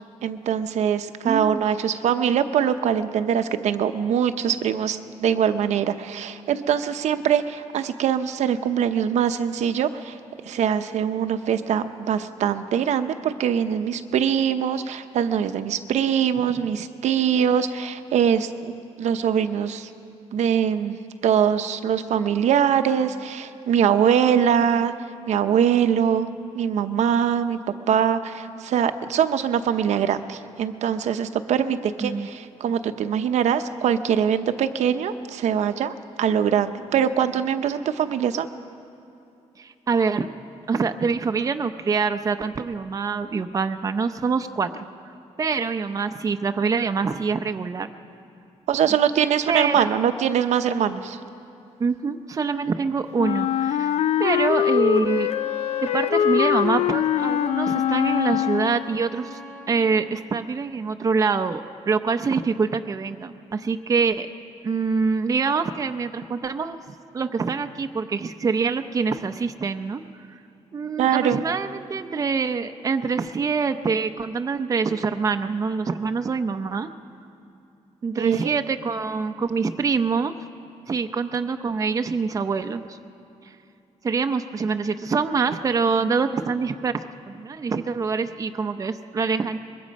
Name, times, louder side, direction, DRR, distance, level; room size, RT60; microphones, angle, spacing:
voice 1, 0.2-10.2 10.4-18.7 19.0-19.9 20.3-24.9 25.3-26.3 26.5-27.6 27.9-38.5 48.7-51.2 71.0-71.4 78.2-78.5, right 8 dB, 75° right, 9 dB, 0.8 m, -23 dB
voice 2, 1.3-1.6 31.6-32.3 39.6-40.3 40.7-44.9 45.4-47.9 49.5-49.9 51.8-55.3 55.8-59.4 59.7-64.3 64.6-66.8 67.1-70.0 70.7-76.9 78.0-80.3 80.9-83.0 84.0-87.0 87.3-89.6, right 5 dB, 30° right, 7 dB, 0.7 m, -25 dB
Wind instrument woodwind instrument, 53.1-59.0, left 10 dB, 65° left, 0.4 m, -23 dB
Bowed string instrument, 54.9-59.8, left 1 dB, 15° left, 2.4 m, -42 dB
24.0 x 22.0 x 5.3 m, 2.7 s
cardioid pair, 150°, 12 cm